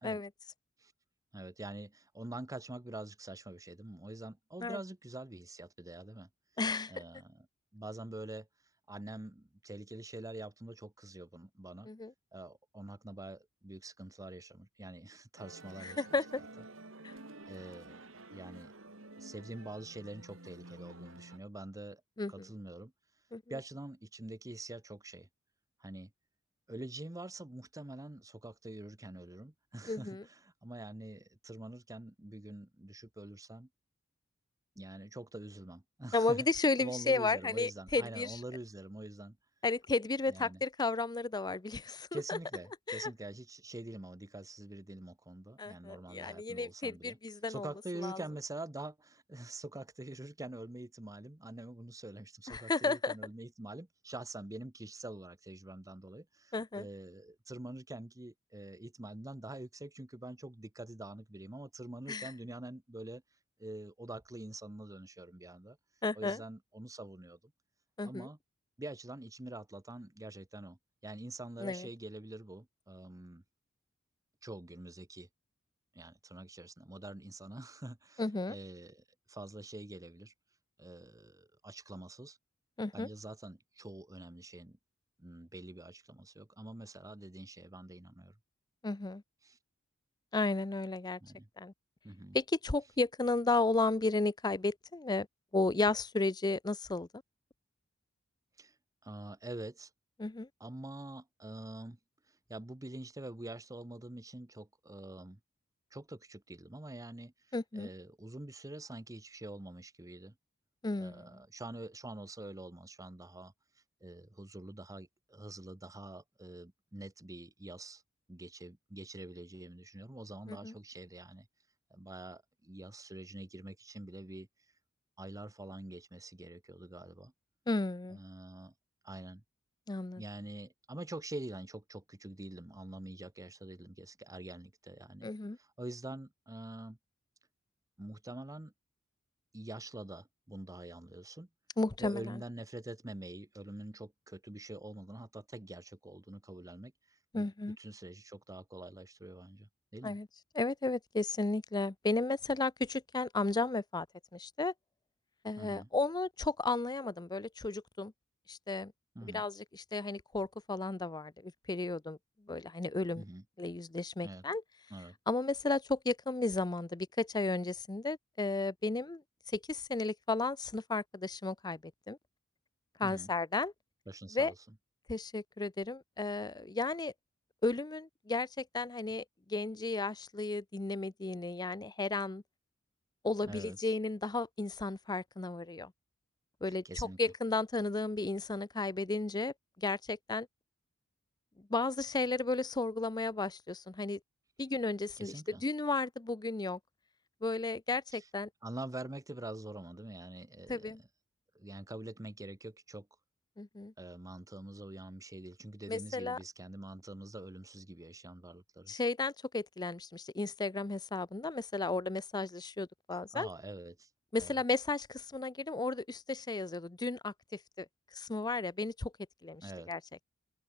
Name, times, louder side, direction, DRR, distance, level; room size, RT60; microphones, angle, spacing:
voice 1, 1.3-6.3 6.9-7.5 7.7-8.5 8.9-11.9 12.3-16.0 17.5-22.0 22.3-22.9 23.5-25.3 25.8-26.1 26.7-33.7 34.8-36.5 36.8-39.4 40.3-40.6 42.1-47.2 47.5-63.2 63.6-65.8 66.1-67.5 68.0-68.4 68.8-73.4 74.4-75.3 75.9-80.3 80.8-82.4 82.9-84.8 85.2-88.3 89.4-89.6 91.2-91.5 92.0-92.4 98.6-98.8 99.0-99.9 100.6-102.0 102.3-105.4 105.9-110.3 111.0-113.5 114.0-118.0 118.3-121.5 121.9-124.5 125.2-127.3 128.1-128.7 129.0-129.4 130.1-135.3 135.6-137.0 138.0-138.7 139.5-141.5 142.0-147.5 147.8-150.2 155.6-155.9 159.1-159.4 163.2-163.4 164.2-164.4 164.9-165.2 173.0-173.3 174.1-174.6 183.4-183.9 186.6-187.2 195.2-195.6 198.1-198.3 198.6-201.1 201.5-203.1 204.0-209.0 213.1-214.1 214.4-214.6 219.6-219.9, right 1 dB, 15° right, 0.9 m, -46 dB
voice 2, 6.6-6.9 11.9-12.1 15.8-16.4 17.0-17.1 22.2-22.5 23.3-23.4 29.9-30.2 36.1-38.4 39.6-42.4 42.9-43.1 45.6-47.7 48.0-48.2 52.5-53.1 56.5-56.9 62.1-62.3 66.0-66.4 68.0-68.3 71.6-71.9 78.2-78.6 82.8-83.1 88.8-89.2 90.3-91.2 91.6-91.7 92.3-95.3 95.5-97.1 100.2-100.5 107.5-107.9 110.8-111.4 120.5-120.7 127.7-128.2 129.9-130.2 135.2-135.6 141.8-142.2 147.3-147.8 150.0-150.3 150.5-154.1 154.3-154.7 155.4-158.1 158.5-158.9 159.2-162.2 162.5-163.2 163.6-164.6 165.3-169.2 169.5-172.2 173.0-173.7 174.3-174.5 175.1-177.1 177.6-182.4 183.2-185.9 186.6-186.8 187.2-190.5 191.7-194.2 194.6-195.3 195.6-196.8 197.4-198.5 200.7-201.0 203.6-203.9 205.9-206.4 208.9-213.5 214.3-217.9 218.1-219.1 219.4-220.0, left 3 dB, 20° left, 0.5 m, -34 dB
sound 1, 15.4-21.4, right 2 dB, 70° right, 3.8 m, -51 dB
open air
head